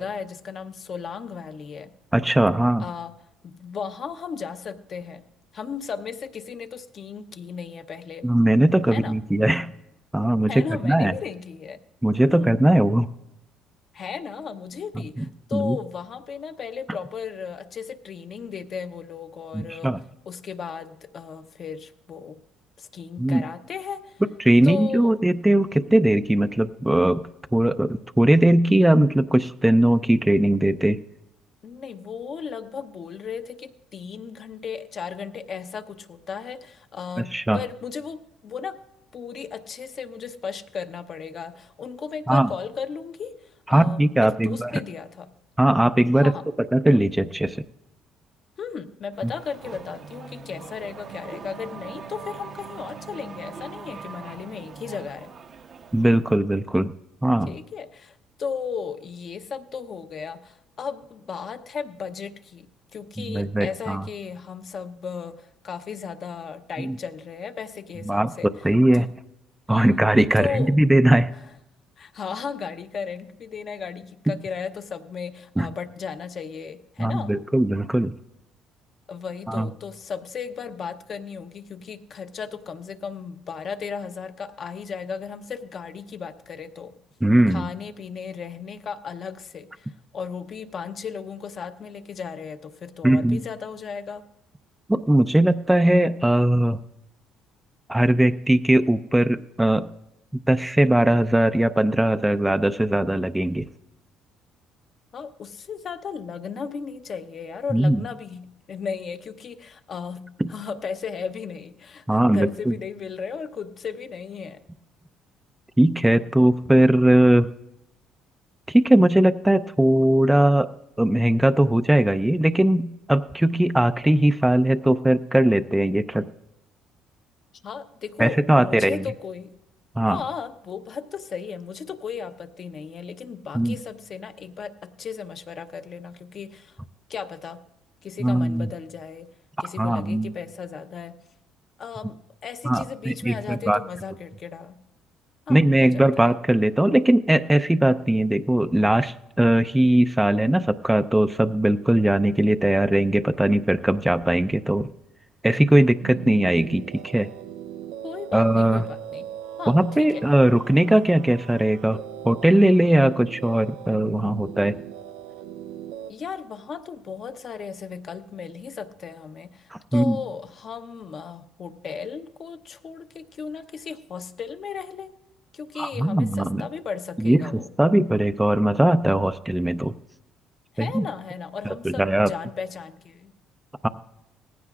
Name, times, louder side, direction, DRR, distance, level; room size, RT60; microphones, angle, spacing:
voice 1, 0.0-1.9 2.8-3.1 3.4-5.2 5.5-8.3 8.9-9.1 10.5-11.8 12.3-12.5 13.9-19.9 20.3-22.4 22.8-24.2 24.6-25.2 31.6-38.8 39.1-45.3 46.2-46.4 48.6-55.3 57.5-68.5 68.9-69.1 69.7-69.9 70.4-70.8 72.0-77.3 79.1-86.9 87.5-94.2 105.1-114.6 127.6-129.5 130.1-136.8 137.1-137.6 138.0-139.3 139.6-141.2 141.8-144.8 145.5-146.4 158.0-159.3 159.6-160.2 166.1-175.1 175.5-177.7 180.7-183.3, left 6 dB, 50° left, 8 dB, 0.9 m, -35 dB
voice 2, 2.1-2.8 8.2-9.7 10.1-11.1 12.0-13.1 15.2-15.3 15.5-15.8 19.5-20.0 23.2-23.4 24.4-27.2 27.5-31.0 37.3-37.6 42.3-42.5 43.7-44.7 45.6-46.3 46.6-47.6 49.2-49.3 55.9-56.9 57.2-57.5 63.2-64.0 66.8-67.0 68.1-69.1 69.7-71.3 75.6-75.7 77.0-78.1 79.5-79.7 87.2-87.7 93.0-93.4 94.9-96.8 97.9-99.9 100.5-103.7 107.7-108.0 110.4-110.5 112.1-112.7 115.8-117.5 118.7-120.7 121.0-126.3 128.2-129.0 130.0-130.2 133.5-133.8 138.2-138.7 139.8-140.3 142.6-143.8 145.5-154.9 155.4-157.3 158.3-158.8 159.7-164.8 169.7-170.2 175.8-176.6 177.2-179.9 180.8-181.1 181.7-182.3 183.8-183.9, right 1 dB, 10° right, 10 dB, 0.5 m, -20 dB
Race car auto racing / Accelerating revving vroom, 49.1-56.4, right 5 dB, 50° right, 0.8 m, -41 dB
sound 1, 156.0-166.1, right 10 dB, 90° right, 0.5 m, -39 dB
18.5 x 15.5 x 2.5 m, 0.89 s
supercardioid pair, 80°, 0 cm